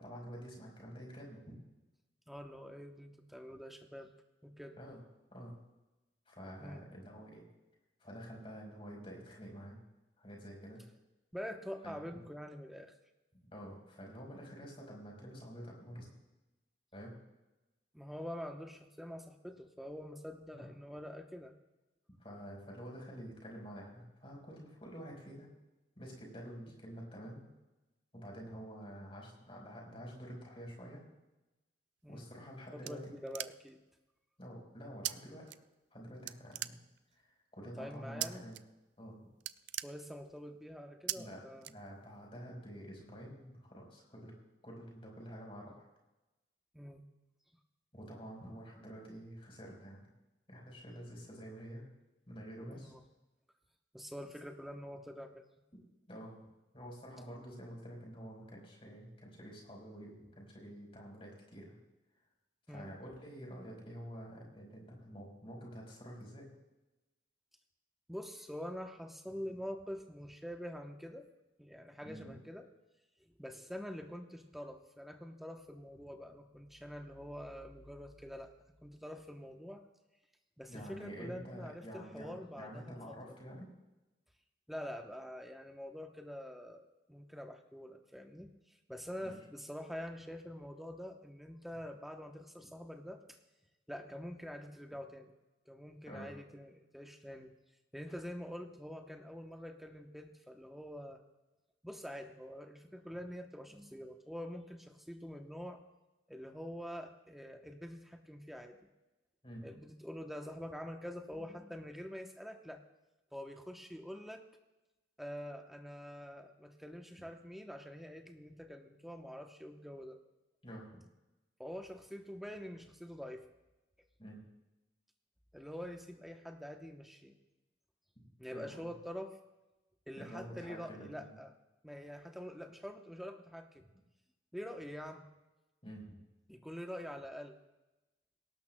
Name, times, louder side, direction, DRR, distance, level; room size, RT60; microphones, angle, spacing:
voice 1, 0.0-1.6 4.8-5.0 5.3-5.5 6.3-7.4 8.0-9.8 10.2-10.8 11.8-12.2 13.5-16.1 16.9-17.1 20.5-20.7 22.2-25.5 26.0-27.4 28.1-31.0 32.1-33.2 34.4-35.4 35.9-36.8 37.1-38.6 39.0-39.3 41.2-41.4 41.7-44.3 44.6-45.9 47.9-50.1 50.5-51.8 52.3-52.9 56.1-56.4 56.7-61.7 62.7-66.5 72.0-72.2 80.7-83.6 89.3-89.4 96.1-96.3 109.4-109.7 120.6-120.9 124.2-124.4 128.5-128.9 130.2-131.4 135.8-136.2, equal, 30° left, -1 dB, 4.4 m, -48 dB
voice 2, 2.3-4.1 4.4-4.8 6.6-6.9 11.3-12.9 17.9-21.5 32.0-32.3 32.7-33.8 37.8-38.4 39.8-41.7 46.7-47.1 52.7-53.0 53.9-55.4 62.7-62.9 68.1-71.3 71.6-72.7 73.4-78.5 78.8-79.9 80.6-83.4 84.7-93.2 93.9-95.3 95.7-97.5 97.9-101.2 101.8-105.8 106.3-108.8 109.6-112.8 113.3-114.4 115.2-120.2 121.6-123.4 125.5-127.4 128.4-129.4 130.1-131.5 131.8-133.8 134.5-135.2 136.5-137.6, equal, ahead, 4 dB, 0.8 m, -46 dB
sound 1, 32.2-33.9 35.0-35.1 35.5-36.0 36.3-37.2 38.2-38.6 38.9-39.1 39.3-40.5 41.1-41.2 41.6-42.3, right 15 dB, 75° right, 0.3 m, -40 dB
22.0 x 18.0 x 2.2 m, 1.0 s
head